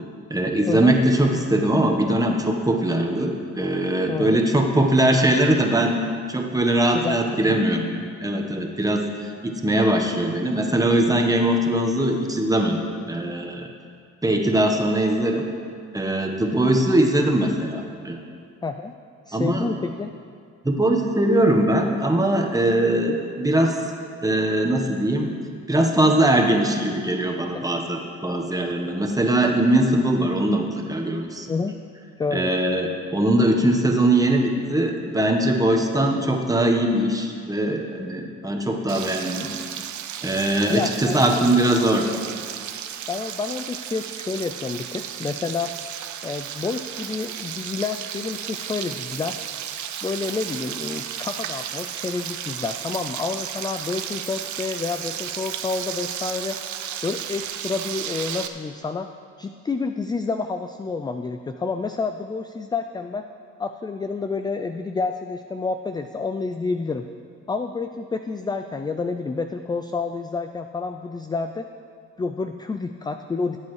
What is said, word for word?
Eee, Hı hı. izlemek de çok istedim ama bir dönem çok popülerdi. Eee, böyle Hımm. çok popüler şeylere de ben çok böyle rahat rahat Sıcak bakıyorsun. giremiyorum. Evet, evet, biraz itmeye başlıyor beni. Mesela o yüzden Game of Thrones'u hiç izlemedim. Eee, belki daha sonra izlerim. Eee, The Boys'u izledim mesela. Eee, Hı hı. Sevdin ama mi peki? The Boys'u seviyorum ben ama e, biraz e, nasıl diyeyim? Biraz fazla ergen işi gibi geliyor bana bazen bazı yerlerinde. Mesela Invincible var, onu da mutlaka Hı hı. görmüşsündür. Gördüm. E, onun da üçüncü sezonu yeni bitti. Bence Boys'tan çok daha iyi bir iş ve hani ben çok daha beğendim. E, Ya açıkçası evet. aklım biraz orada. Ben, o- ben orada işte şöyle yapıyorum bir tık. Mesela e, Boys gibi diziler benim için şöyle diziler. Böyle ne bileyim e, kafa dağıtmalık çerezlik diziler, tamam mı? Ama mesela Breaking Bad'de veya Better Call Saul'da vesaire böyle ekstra bir e, nasıl diyeyim sana, ciddi bir dizi izleme havasında olmam gerekiyor. Tamam, mesela The Boys'u izlerken ben atıyorum yanımda böyle e, biri gelse de işte muhabbet etse onunla izleyebilirim. Ama Breaking Bad'i izlerken ya da ne bileyim Better Call Saul'u izlerken falan bu dizilerde yok, böyle pür dikkat, böyle o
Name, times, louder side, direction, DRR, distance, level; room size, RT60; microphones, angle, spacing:
voice 1, 0.3-6.0 6.3-7.9 8.2-9.1 9.4-12.8 13.1-13.7 14.2-15.5 15.9-18.3 19.3-19.7 20.6-23.8 24.2-25.3 25.7-31.5 32.3-39.5 40.2-42.2, right 1 dB, 10° right, 2 dB, 1.2 m, -21 dB
voice 2, 4.1-4.4 6.9-7.7 18.6-18.9 19.3-20.1 27.5-27.7 31.5-31.8 32.2-32.5 39.4-39.5 40.7-41.2 43.1-45.7 46.2-49.4 50.0-56.6 57.0-59.1 59.4-63.2 63.6-67.0 67.5-71.6 72.2-73.6, left 4 dB, 15° left, 7 dB, 0.3 m, -29 dB
Frying (food), 38.9-58.5, right 10 dB, 70° right, 0.7 m, -33 dB
16.5 x 8.4 x 3.2 m, 2.2 s
cardioid pair, 90°, 30 cm